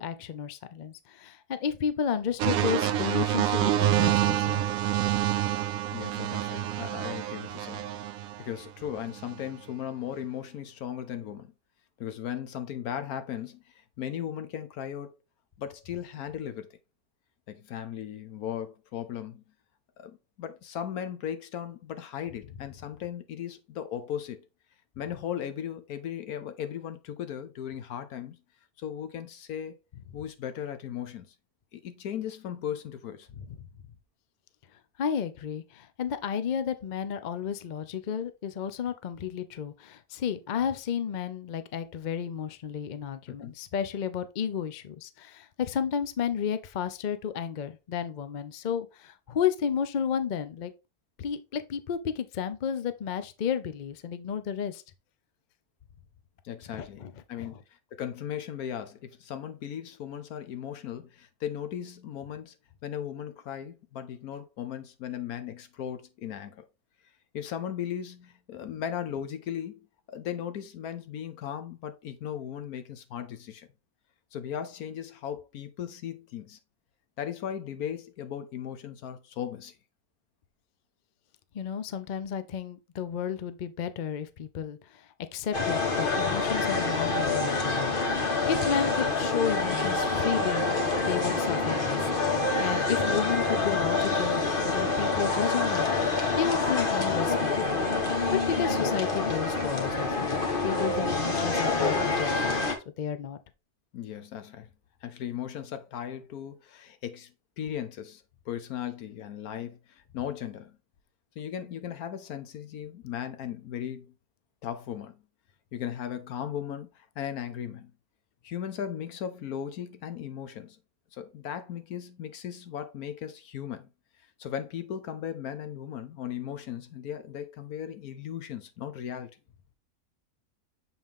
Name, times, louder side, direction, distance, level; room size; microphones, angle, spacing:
voice 1, 0.0-4.6 35.0-50.7 51.2-54.8 56.7-57.1 57.4-57.5 81.5-84.8 85.3-92.1 92.4-95.9 96.4-97.8 98.3-102.6 102.9-103.4, left 8 dB, 55° left, 0.5 m, -32 dB
sound 1, 2.4-8.4 9.2-9.4, right 12 dB, 75° right, 1.0 m, -27 dB
voice 2, 5.9-7.9 8.4-11.5 12.0-15.2 15.6-16.7 17.5-19.4 20.0-24.4 25.0-28.4 28.8-29.8 30.1-31.3 31.7-33.3 43.3-43.5 56.4-57.0 57.3-57.5 57.9-62.5 62.8-66.7 67.3-73.7 74.3-76.6 77.2-79.7 91.1-91.4 103.9-104.7 105.0-107.3 107.6-110.8 111.4-114.1 114.6-115.1 115.7-117.9 118.4-120.8 121.1-123.9 124.4-129.3, left 9 dB, 80° left, 1.3 m, -37 dB
sound 2, 85.5-102.7, left 3 dB, 40° left, 1.3 m, -27 dB
7.0 x 4.0 x 3.6 m
omnidirectional pair, 1.5 m